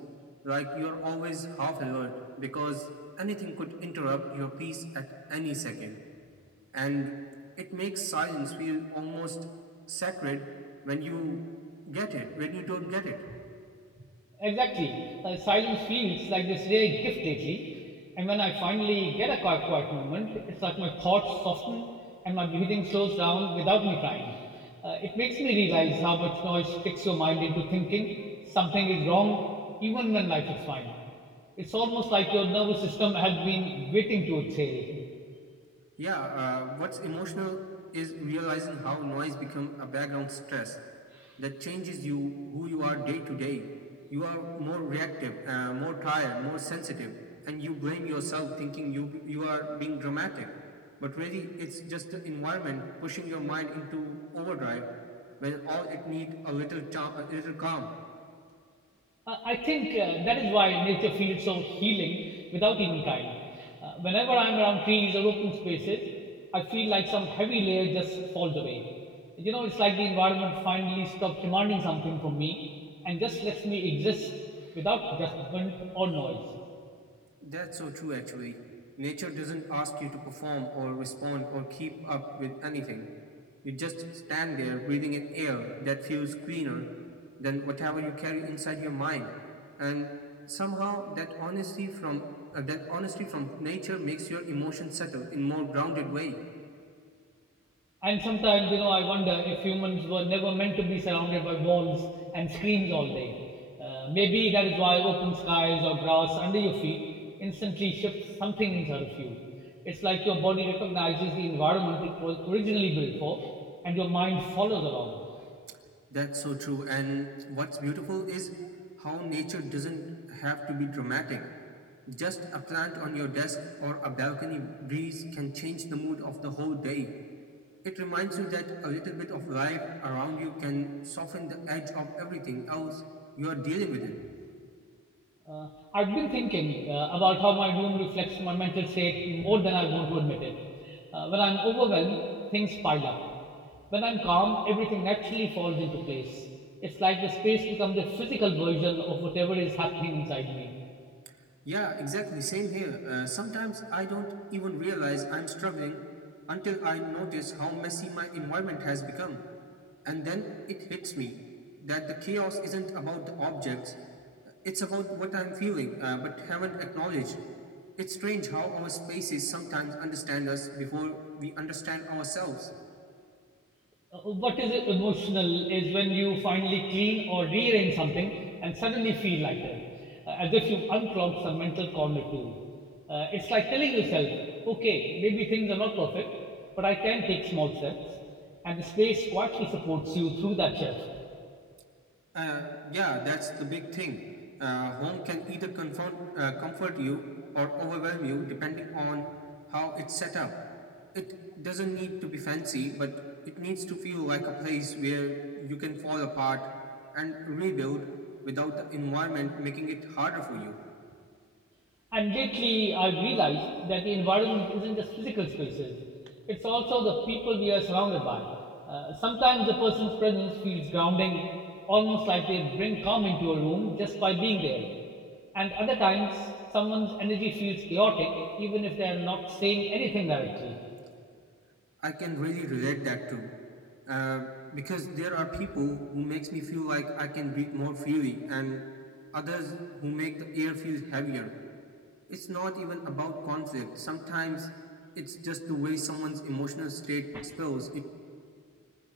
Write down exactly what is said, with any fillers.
like you're always half alert because anything could interrupt your peace at any second. And it makes silence feel almost sacred when you get it, when you don't get it. Exactly. Uh, silence feels like this rare gift lately, and when I finally get a quiet, quiet moment, it's like my thoughts soften and my breathing slows down without me trying. Uh, it makes me realize how much noise tricks your mind into thinking something is wrong even when life is fine. It's almost like your nervous system has been waiting to exhale. Yeah, uh, what's emotional is realizing how noise become a background stress that changes you, who you are day to day. You are more reactive, uh, more tired, more sensitive, and you blame yourself thinking you, you are being dramatic. But really, it's just the environment pushing your mind into overdrive when all it needs a little, cha- a little calm. Uh, I think uh, that is why nature feels so healing without even trying. Uh, whenever I'm around trees or open spaces, I feel like some heavy layer just falls away. You know, it's like the environment finally stops demanding something from me and just lets me exist without judgment or noise. That's so true, actually. Nature doesn't ask you to perform or respond or keep up with anything. You just stand there breathing in air that feels cleaner than whatever you carry inside your mind. And somehow that honesty from uh, that honesty from nature makes your emotions settle in more grounded way. And sometimes, you know, I wonder if humans were never meant to be surrounded by walls and screens all day. Uh, maybe that is why open skies or grass under your feet instantly shifts something inside of you. It's like your body recognizes the environment it was originally built for, and your mind follows along. That's so true. And what's beautiful is how nature doesn't have to be dramatic. Just a plant on your desk or a balcony breeze can change the mood of the whole day. It reminds you that a little bit of life around you can soften the edge of everything else you are dealing with. It. Uh, I've been thinking uh, about how my room reflects my mental state more than I want to admit it. Uh, when I'm overwhelmed, things pile up. When I'm calm, everything naturally falls into place. It's like the space becomes a physical version of whatever is happening inside me. Yeah, exactly. Same here. Uh, sometimes I don't even realize I'm struggling until I notice how messy my environment has become. And then it hits me that the chaos isn't about the objects, it's about what I'm feeling uh, but haven't acknowledged. It's strange how our spaces sometimes understand us before we understand ourselves. Uh, what is emotional is when you finally clean or rearrange something and suddenly feel lighter, uh, as if you've unclogged some mental corner too. Uh, it's like telling yourself, okay, maybe things are not perfect, but I can take small steps, and the space quietly supports you through that shift. Uh, yeah, that's the big thing. Uh, home can either confront, uh, comfort you or overwhelm you depending on how it's set up. It doesn't need to be fancy, but it needs to feel like a place where you can fall apart and rebuild without the environment making it harder for you. And lately, I've realized that the environment isn't just physical spaces, it's also the people we are surrounded by. Uh, sometimes a person's presence feels grounding, almost like they bring calm into a room just by being there. And other times, someone's energy feels chaotic, even if they are not saying anything directly. I can really relate that too. Uh, because there are people who makes me feel like I can breathe more freely and others who make the air feel heavier. It's not even about conflict. Sometimes it's just the way someone's emotional state spills it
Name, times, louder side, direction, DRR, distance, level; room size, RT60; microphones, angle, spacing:
voice 1, 0.4-2.1 2.4-2.9 3.2-5.0 5.3-6.0 6.7-7.1 7.7-9.4 9.9-10.4 10.8-11.4 11.9-13.2 36.0-37.6 37.9-40.8 41.4-43.6 44.1-47.1 47.5-50.5 51.0-54.8 55.4-57.9 77.4-78.5 79.0-83.0 83.6-83.9 84.3-86.8 87.4-89.3 89.8-90.1 90.5-92.3 92.5-96.4 116.1-118.5 119.0-120.0 120.3-121.4 122.1-127.1 127.8-133.0 133.4-134.2 151.7-156.0 156.5-159.4 160.0-160.5 160.9-161.3 161.8-163.9 164.6-167.4 168.0-172.7 192.3-194.2 194.6-197.2 197.5-199.3 199.7-200.5 201.1-201.3 201.6-203.1 203.5-206.6 207.1-208.0 208.4-210.8 232.0-233.5 234.1-238.8 239.3-241.5 242.3-244.7 245.2-247.3 247.6-248.0, right 2 dB, 80° right, 2 dB, 2.0 m, -33 dB
voice 2, 14.4-15.0 15.2-17.7 18.2-21.8 22.2-29.4 29.8-31.0 31.6-34.8 59.3-66.0 66.5-68.8 69.4-72.6 73.0-74.3 74.7-76.4 98.0-102.0 102.3-103.3 103.8-107.0 107.4-108.1 108.4-109.3 109.9-113.5 113.8-115.2 135.5-135.7 135.9-140.5 140.8-142.2 142.5-143.1 143.9-146.4 146.8-150.7 174.1-178.3 178.6-182.5 183.1-184.3 184.7-186.3 186.8-187.9 188.6-190.9 212.1-216.0 216.5-218.4 218.9-221.4 221.9-224.9 225.5-230.7, right 1 dB, 10° right, -3 dB, 1.8 m, -28 dB
30.0 x 24.5 x 5.5 m, 2.1 s
head